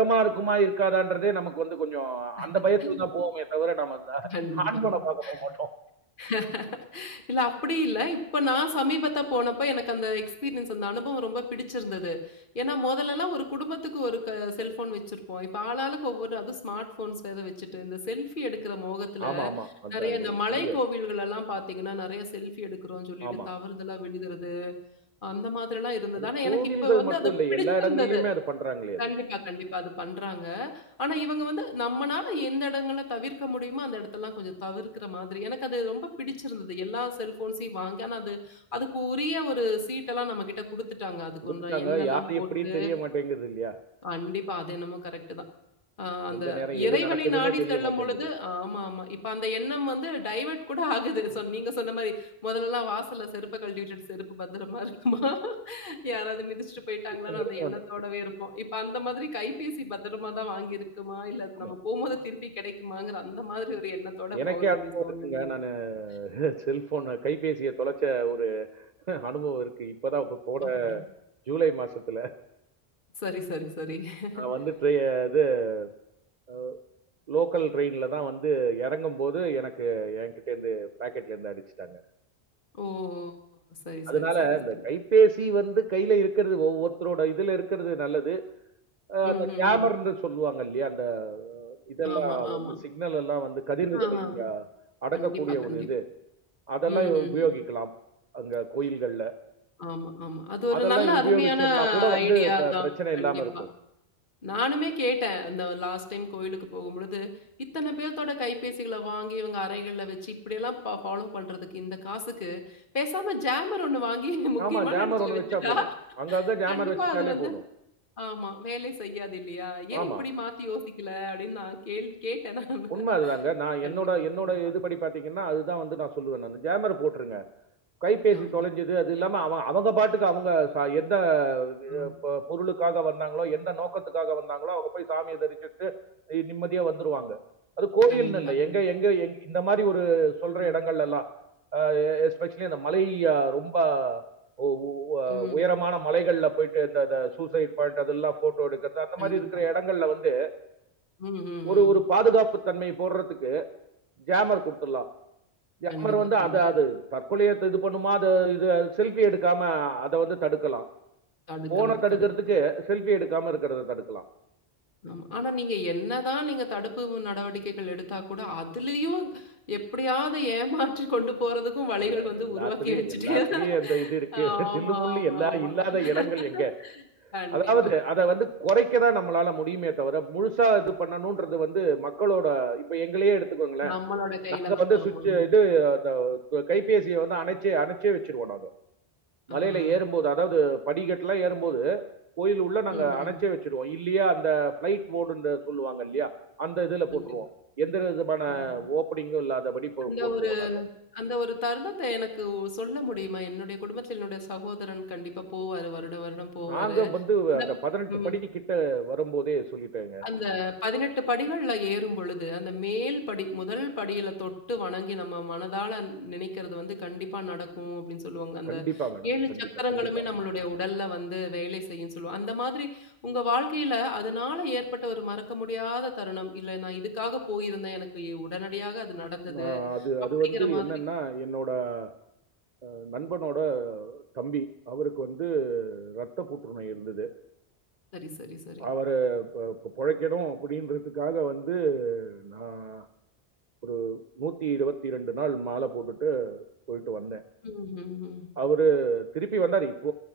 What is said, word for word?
இருக்குமா இருக்காதான்றதே நமக்கு வந்து கொஞ்சம் அந்த பயத்துல தான் போவோமே தவிர நம்ம ஆண்மனை பார்க்க மாட்டோம். இல்ல அப்படி இல்ல. இப்ப நான் சமீபத்தா போனப்ப எனக்கு அந்த எக்ஸ்பீரியன்ஸ் அந்த அனுபவம் ரொம்ப பிடிச்சிருந்தது. ஏன்னா முதல்லலாம் ஒரு குடும்பத்துக்கு ஒரு க செல்ஃபோன் வச்சிருப்போம். இப்ப ஆளாளுக்கு ஒவ்வொரு அதுவும் ஸ்மார்ட் ஃபோன்ஸ் வேற வச்சுட்டு இந்த செல்ஃபி எடுக்கிற மோகத்துல ஆமா, ஆமா. அந்த நெறைய இந்த மலை அது கோவில்கள் எல்லாம் பார்த்தீங்கன்னா, நெறைய செல்ஃபி எடுக்கிறோம்னு சொல்லிட்டு ஆமா. தவறுதலா விழுகிறது. அந்த மாதிரிலாம் இருந்தது. ஆனா எனக்கு இப்ப கோவில்கள் வந்து அது மட்டும் இல்ல. எல்லா பிடிச்சிருந்தது. இடங்கள்லயுமே அது பண்றாங்களே அது. கண்டிப்பா, கண்டிப்பா. அது பண்றாங்க. ஆனா இவங்க வந்து நம்மனால எந்த இடங்கள தவிர்க்க முடியுமோ, அந்த இடத்தெல்லாம் கொஞ்சம் தவிர்க்கிற மாதிரி. எனக்கு அது ரொம்ப பிடிச்சிருந்தது. எல்லா செல்ஃபோன்ஸையும் வாங்கி ஆனா அது அதுக்கு உரிய ஒரு சீட்டெல்லாம் நம்மகிட்ட குடுத்துட்டாங்க. அதுக்கு ஒரு குடுத்துட்டாங்க. எண்ணெல்லாம் யாரு எப்படின்னு போட்டு தெரிய மாட்டேங்குது இல்லையா? கண்டிப்பா. அது என்னமோ கரெக்ட் தான். அ அந்த எந்த நேரம் எது இறைவனை நடக்குதுன்னே நாடி தெரிய செல்லும் பொழுது மாட்டேங்குது. ஆமா, ஆமா. இப்ப அந்த எண்ணம் வந்து டைவர்ட் கூட ஆகுது. சொ நீங்க சொன்ன மாரி முதல்லலாம் வாசல்ல செருப்ப கழட்டி விட்டுட்டு செருப்பு பத்திரமா இருக்குமா? யாராவது மிதிச்சுட்டு போயிட்டாங்களான்னு அந்த எண்ணத்தோடவே இருப்போம். இப்ப அந்த மாதிரி கைபேசி பத்திரமா தான் வாங்கியிருக்குமா? இல்ல அது நம்ம போம்போது திருப்பி கிடைக்குமாங்கிற அந்த மாதிரி ஒரு எண்ணத்தோட போக எனக்கே அனுபவம் வேண்டியதா இருக்குங்க. இருக்கு. நானு செல்ஃபோன் கைபேசிய தொலைச்ச ஒரு அனுபவம் இருக்கு. இப்பதான் இப்ப போன ஓகே. ஜூலை மாசத்துல சரி, சரி, சரி. நான் வந்து ட்ரெ இது அ லோக்கல் ட்ரெயின்ல தான் வந்து இறங்கும்போது எனக்கு என்கிட்டேருந்து பாக்கெட்லேருந்து அடிச்சுட்டாங்க. ஓ! சரி, சரி, அதனால சரி, இந்த சரி. கைபேசி வந்து கையில இருக்கிறது ஒவ்வொருத்தரோட இதுல இருக்கிறது நல்லது. அ அந்த ம்ஹ்ஹ்ம். ஜாமர்ன்னு சொல்லுவாங்க இல்லையா? அந்த இதெல்லாம் ஆமா, ஆமா. வந்து சிக்னல் எல்லாம் வந்து கதிர்வுகளை ஆஹா. அ கண்டிப்பா, அடக்கக்கூடிய ஒரு இது. கண்டிப்பா. அதெல்லாம் ம்ஹ்ஹ்ம். உபயோகிக்கலாம். அங்க கோயில்கள்ல. ஆமா, ஆமா. அது ஒரு நல்ல அதெல்லாம் அருமையான உபயோகிச்சோம்னா கூட வந்து ஐடியா ப தான். பிரச்சனை இல்லாம கண்டிப்பா. இருக்கும். நானுமே கேட்டேன். இந்த லாஸ்ட் டைம் கோயிலுக்கு போகும்பொழுது, இத்தன பேத்தோட கைபேசிகள வாங்கி இவங்க அறைகள்ல வச்சு இப்படியெல்லாம் ப ஃபாலோ பண்றதுக்கு இந்த காசுக்கு, பேசாம ஜாமர் ஒண்ணு வாங்கி ஆமா. முக்கியமான ஜாமர் இடத்துல ஒண்ணு வச்சா வச்சுட்டா, போதும். அங்கங்க ஜாமர் கண்டிப்பா அது வச்சுட்டாலே வந்து போதும். ஆமா. வேலை செய்யாது இல்லையா? ஏன் ஆமா. இப்படி மாத்தி யோசிக்கல? அப்படின்னு நான் கேள் கேட்டேன் நானு. உண்ம அதுதாங்க. நான் என்னோட கண்டிப்பா. என்னோட இதுபடி பார்த்தீங்கன்னா, அதுதான் வந்து நான் சொல்லுவேன் நானு. ஜாமர் போட்டுருங்க. கைபேசி ஆமா. தொலைஞ்சது, அது இல்லாம அவன் அவங்க பாட்டுக்கு அவங்க ச எந்த அ ம். பொ பொருளுக்காக வந்தாங்களோ, எந்த நோக்கத்துக்காக வந்தாங்களோ, அவங்க போய் சாமிய தரிசிச்சுட்டு இ நிம்மதியா வந்துருவாங்க. அது கோயில்னு இல்ல. கண்டிப்பா, எங்க கண்டிப்பா. எங்க எங் இந்த மாரி ஒரு சொல்ற இடங்கள்லலாம், அ எ எஸ்பெஷலி அந்த மலை அ ரொம்ப உ உ அ ம். உயரமான மலைகள்ல போயிட்டு இந்த இந்த சூசைட் பாயிண்ட் அதெல்லாம் ஃபோட்டோ எடுக்கிறது, அந்த மாரி இருக்கிற கண்டிப்பா. இடங்கள்ல வந்து ம், ம், ஒரு ஒரு ம். பாதுகாப்பு தன்மை போடுறதுக்கு ஜாமர் குடுத்துடலாம். ஜாமர் கண்டிப்பா, வந்து அத கண்டிப்பா. அது தற்கொலைய இது பண்ணுமா? அது இது செல்ஃபி எடுக்காம அத வந்து தடுக்கலாம். ஃபோன தடுக்கலாம், தடுக்கலாம். தடுக்கிறதுக்கு செல்ஃபி எடுக்காம இருக்கிறத தடுக்கலாம். ஆமா. ஆனா நீங்க என்னதான் நீங்க தடுப்பு நடவடிக்கைகள் எடுத்தா கூட, அதுலயும் எப்படியாவது ஏமாற்றி கொண்டு போறதுக்கும் இல்ல. வழிகள் வந்து உருவாக்கி எல்லாத்துலயும் வச்சுட்டே தான் எல்லாத்துலயும் அந்த இது இருக்கு. தில்லு ஆமா, முள்ளு ஆமா, எல்லா ஆமா. இல்லாத இடங்கள் எங்க? கண்டிப்பா. அதாவது அத வந்து குறைக்க தான் நம்மளால முடியுமே தவிர, முழுசா இது பண்ணணும்ன்றது வந்து மக்களோட இப்ப எங்களையே எடுத்துக்கோங்களேன். நம்மளோட கையில நாங்க தான். வந்து சுவிட்ச் ஆமாங்க. இது அந்த கைபேசிய வந்து அணைச்சே அணைச்சே வச்சுருவோம் நாங்க. ஆ. மலையில ஏறும்போது, அதாவது படிக்கட்டுலாம் ஏறும்போது, கோயில் உள்ள நாங்க ம்ஹ்ம். அணைச்சே வச்சுருவோம். இல்லையா அந்த ஃப்ளைட் மோடுன்னு சொல்லுவாங்க இல்லையா? அந்த இதுல கண்டிப்பா. போட்டுருவோம். எந்த விதமான ம். ஓப்பனிங்கும் இல்லாதபடி போ அந்த ஒரு போட்டுருவோம் நாங்க. அந்த ஒரு தருணத்த எனக்கு சொல்ல முடியுமா? என்னுடைய குடும்பத்தில என்னுடைய சகோதரன் கண்டிப்பா போவாரு. வருடம் வருடம் போவாரு. நாங்க வந்து அந்த அந்த பதினெட்டு ம். படிக்கு கிட்ட வரும்போதே சொல்லிட்டேங்க. அந்த பதினெட்டு படிகள்ல ஏறும் பொழுது, அந்த மேல் படி முதல் படியில தொட்டு வணங்கி நம்ம மனதால நினைக்கிறது வந்து கண்டிப்பா நடக்கும் அப்படின்னு சொல்லுவாங்க. அந்த கண்டிப்பா மேடம். ஏழு கண்டிப்பா, சக்கரங்களுமே கண்டிப்பா. நம்மளுடைய உடல்ல வந்து வேலை செய்யும்ன்னு சொல்லுவாங்க. அந்த மாதிரி உங்க வாழ்க்கையில அதனால ஏற்பட்ட ஒரு மறக்க முடியாத தருணம், இல்ல நான் இதுக்காக போயிருந்தேன், எனக்கு உடனடியாக அது ஆ நடந்தது அது அது வந்து அப்படிங்கிற மாதிரி. என்னன்னா, என்னோட அ நண்பனோட தம்பி. அவருக்கு வந்து ரத்த புற்றுநோய் இருந்தது. சரி, சரி, சரி. அவரு ப ப பொழைக்கணும் அப்படின்றதுக்காக வந்து நான் ஒரு நூத்தி இருபத்தி இரண்டு நாள் மாலை போட்டுட்டு போயிட்டு வந்தேன். ம்ஹ்ஹ்ம். அவரு திருப்பி வந்தாரு இப்போ.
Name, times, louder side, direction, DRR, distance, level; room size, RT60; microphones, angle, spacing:
voice 1, 0.0-4.3 4.6-5.7 19.2-20.8 23.2-23.5 26.2-29.0 41.4-43.8 46.3-48.2 57.3-57.8 61.6-61.7 64.3-71.0 71.5-72.3 74.4-75.9 76.5-76.8 77.3-82.0 84.1-88.5 89.1-94.6 95.0-96.1 96.7-97.9 98.3-99.3 100.7-103.7 114.6-115.8 116.2-117.6 119.9-120.2 122.9-127.5 128.0-135.9 136.3-137.4 137.8-141.3 141.7-144.2 144.6-150.5 151.6-153.7 154.3-155.1 155.8-160.9 161.7-164.2 172.1-176.7 177.5-183.9 184.7-188.7 189.5-192.0 192.4-196.3 196.6-197.5 197.8-200.7 206.7-210.2 218.7-219.6 219.9-220.1 229.5-232.1 232.8-237.3 238.8-243.0 243.8-247.4 248.6-250.1, right 5 dB, 50° right, 9 dB, 0.6 m, -27 dB
voice 2, 4.2-4.6 4.9-5.4 6.2-19.5 19.9-24.7 25.2-28.2 29.0-42.9 44.0-45.5 46.0-65.5 70.6-71.1 73.2-74.4 82.8-83.4 83.8-84.6 89.2-89.9 92.0-92.7 93.9-94.4 95.1-95.9 96.9-97.5 99.8-102.9 103.2-103.6 104.4-107.3 107.6-115.9 116.3-117.6 118.2-123.3 123.8-124.1 124.3-124.4 128.3-128.6 131.9-132.1 138.1-138.3 138.7-138.8 140.5-140.9 145.3-145.7 149.2-149.4 151.2-151.9 155.9-156.5 161.5-162.3 165.0-177.0 177.3-177.9 183.8-185.4 189.5-189.9 192.9-193.4 197.1-197.2 198.5-198.8 200.1-207.1 207.5-207.7 208.1-208.4 210.2-218.8 219.2-229.8 230.4-230.9 238.1-238.9 247.6-248.5, left 2 dB, 55° left, 5 dB, 1.3 m, -31 dB
13.5 x 9.2 x 6.0 m, 0.83 s
omnidirectional pair, 1.1 m